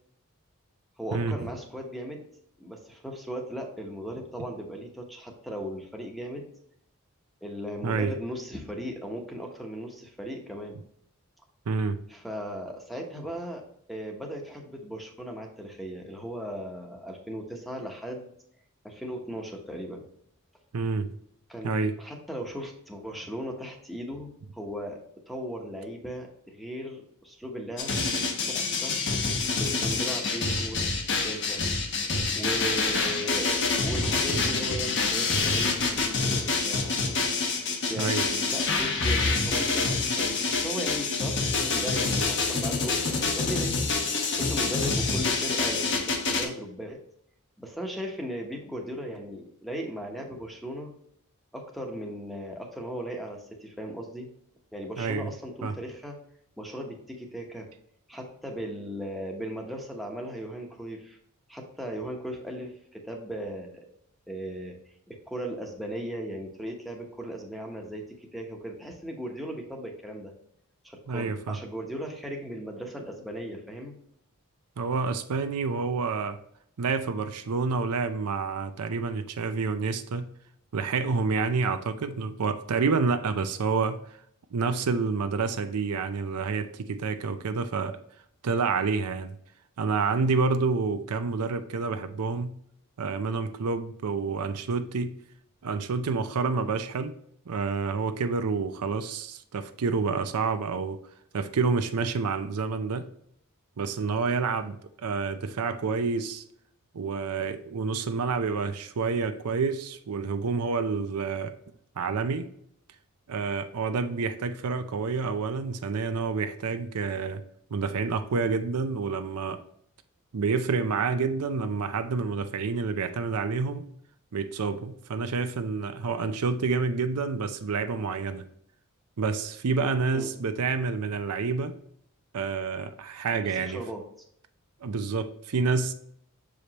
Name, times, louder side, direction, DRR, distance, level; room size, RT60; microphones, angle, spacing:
voice 1, 1.0-2.3 2.6-6.5 7.4-10.8 12.1-13.6 13.9-18.3 18.8-20.0 21.5-29.2 29.6-31.6 32.4-36.9 37.9-44.0 44.3-47.0 47.6-50.9 51.5-54.3 54.7-56.2 56.6-57.7 58.1-61.2 61.5-63.9 64.3-64.7 65.1-70.3 70.8-73.9 130.1-130.3 133.3-134.0, equal, ahead, 1 dB, 1.0 m, -37 dB
voice 2, 7.8-8.1 11.7-12.0 20.7-21.1 21.6-21.9 38.0-38.2 55.0-55.3 55.6-55.7 71.1-71.6 74.8-76.4 76.8-80.3 80.7-84.0 84.5-88.0 88.4-89.4 89.8-92.5 93.0-95.1 95.6-97.1 97.5-101.0 101.3-103.1 103.8-106.4 106.9-111.5 112.0-112.5 113.3-117.4 117.7-119.6 120.3-123.9 124.3-128.4 129.2-131.8 132.3-133.8 134.8-135.9, right 4 dB, 80° right, 9 dB, 0.5 m, -28 dB
sound 1, 27.8-46.4, left 4 dB, 55° left, 1.1 m, -27 dB
6.6 x 4.9 x 2.9 m, 0.69 s
head